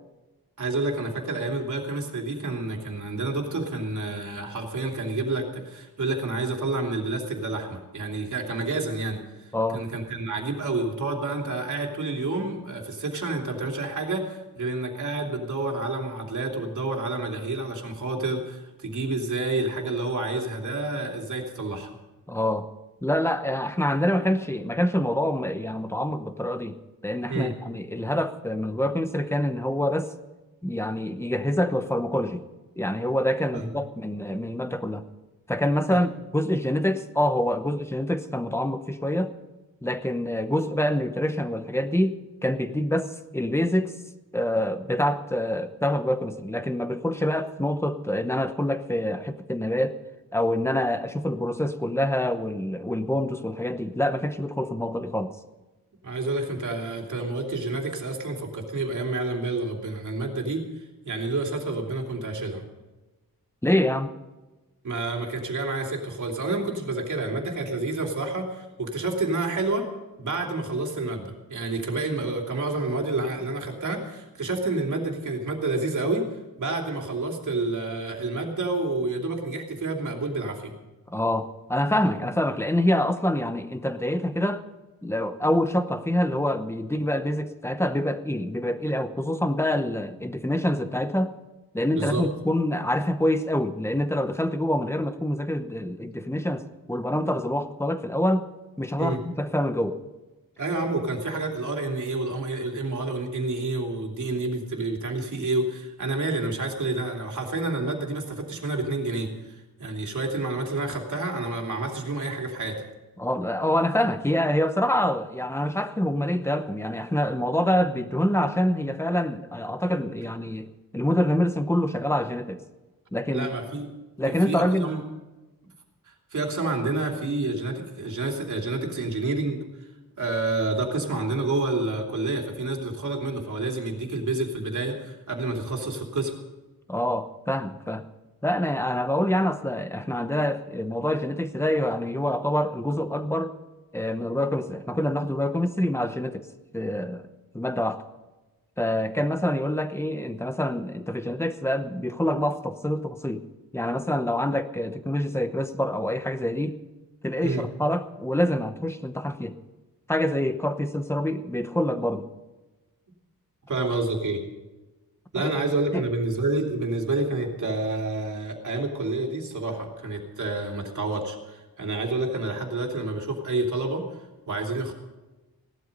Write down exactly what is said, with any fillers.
عايز اقول لك انا فاكر ايام البايو كيمستري دي كان كان عندنا دكتور كان آه، حرفيا كان يجيب لك يقول لك انا عايز اطلع من البلاستيك ده لحمه، يعني ك- كمجازا يعني. كان اه. كان كان عجيب قوي، وتقعد بقى انت قاعد طول اليوم آه، في السكشن، انت ما بتعملش اي حاجه غير انك قاعد بتدور على معادلات وبتدور على مجاهيل علشان خاطر تجيب ازاي الحاجه اللي هو عايزها ده ازاي تطلعها. اه لا لا، احنا عندنا ما كانش ما كانش الموضوع م- يعني متعمق بالطريقه دي، لان احنا امم. يعني الهدف من البايوكيمستري كان ان هو بس يعني يجهزك للفارماكولوجي. يعني هو ده كان الهدف من من الماده كلها. فكان مثلا جزء الجينيتكس، اه هو جزء الجينيتكس كان متعمق فيه شويه، لكن جزء بقى النيوتريشن والحاجات دي كان بيديك بس البيزكس بتاعت آه، بتاعت البايوكيمستري، لكن ما بيدخلش بقى في نقطه ان انا ادخل لك في حته النبات، او ان انا اشوف البروسيس كلها وال- والبوندس والحاجات دي. لا، ما كانش بيدخل في النقطه دي خالص. عايز اقول لك انت انت لما قلت الجيناتكس اصلا فكرتني بايام ما يعلم بها الا ربنا. انا الماده دي يعني لولا ستر ربنا كنت هشيلها. ليه يا عم؟ ما ما كانتش جايه معايا سكه خالص، او انا ما كنتش بذاكرها. الماده كانت لذيذه بصراحه، واكتشفت انها حلوه بعد ما خلصت الماده. يعني كباقي الم- كمعظم المواد اللي ع- اللي انا خدتها، اكتشفت ان الماده دي كانت ماده لذيذه قوي بعد ما خلصت ال- الماده، ويا دوبك نجحت فيها بمقبول بالعافيه. اه، انا فاهمك انا فاهمك لان هي اصلا يعني انت بدايتها كده، لو اول شابتر فيها اللي هو بيديك بقى البيزكس بتاعتها بيبقى تقيل، بيبقى تقيل قوي، خصوصا بقى الديفينيشنز بتاعتها، لان انت لازم بالظبط. تكون عارفها كويس قوي، لان انت لو دخلت جوه من غير ما تكون مذاكر الديفينيشنز والبارامترز اللي هو حاططها لك في الاول، مش هتعرف تفتح فيها من جوه. ايوه يا عم، وكان في حاجات الار ان ايه والام ار ان ايه والدي ان ايه بيتعمل فيه ايه و... انا مالي، انا مش عايز كل ده. انا حرفيا انا الماده دي ما استفدتش منها ب اتنين جنيه. يعني شويه المعلومات اللي انا خدتها انا ما ما عملتش بيهم اي حاجه في حياتي. اه لا، هو انا فاهمك، هي هي بصراحه يعني انا مش عارف هم ليه اديها لكم. يعني احنا الموضوع ده بيديهولنا عشان هي فعلا اعتقد يعني المودرن ميديسن كله شغال على الجينيتكس. لا، لكن ما في في لكن انت في راجل. اقسام في اقسام عندنا في جيناتيك جيناتكس انجينيرنج. ده قسم عندنا جوه الكليه، ففي ناس بتتخرج منه، فهو لازم يديك البيزك في البدايه قبل ما تتخصص في القسم. اه فاهمك فاهم. لا، انا انا بقول يعني اصل احنا عندنا موضوع الجينيتكس ده يعني هو يعتبر الجزء الاكبر آه، من البايوكيمستري. احنا كنا بناخد البايوكيمستري مع الجينيتكس في في ماده واحده. فكان مثلا يقول لك ايه، انت مثلا انت في الجينيتكس بقى بيدخل لك بقى في تفاصيل التفاصيل. يعني مثلا لو عندك تكنولوجيا زي كريسبر او اي حاجه زي دي، تلاقيه شرحها لك ولازم هتخش تمتحن فيها. حاجه زي كار تي سيل ثيرابي بيدخل لك برضه. فاهم قصدك ايه؟ لا، انا عايز اقول لك، انا بالنسبه لي بالنسبه لي كانت آه، ايام الكليه دي الصراحه كانت آه، ما تتعوضش. انا عايز اقول لك انا لحد دلوقتي لما بشوف اي طلبه وعايزين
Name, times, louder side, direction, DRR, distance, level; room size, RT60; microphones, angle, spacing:
voice 1, 0.6-21.9 27.3-27.5 33.5-33.7 35.9-36.0 56.0-60.6 61.0-62.6 64.8-69.9 70.2-76.3 76.6-80.7 91.9-92.3 99.0-99.2 100.6-112.8 123.3-123.9 124.3-125.0 126.1-129.6 130.2-136.3 157.4-157.6 163.7-164.4 165.3-174.2 174.5-174.9, right 2 dB, 55° right, 1 dB, 3.0 m, -29 dB
voice 2, 9.5-9.8 22.3-22.7 23.0-26.8 27.0-30.1 30.6-32.4 32.8-35.0 35.5-39.3 39.8-43.9 44.3-50.0 50.3-55.4 63.6-64.1 81.1-84.6 85.0-91.3 91.7-98.5 98.8-100.0 113.2-120.7 120.9-122.6 123.1-123.5 124.2-124.9 136.9-138.0 138.4-143.5 143.9-146.5 146.7-147.2 147.5-148.0 148.8-153.4 153.7-156.8 157.2-159.6 160.1-162.3 165.4-165.5 165.9-166.0, left 1 dB, 5° left, 9 dB, 0.9 m, -26 dB
17.5 x 12.5 x 5.4 m, 1.1 s
wide cardioid pair, 165°, 36 cm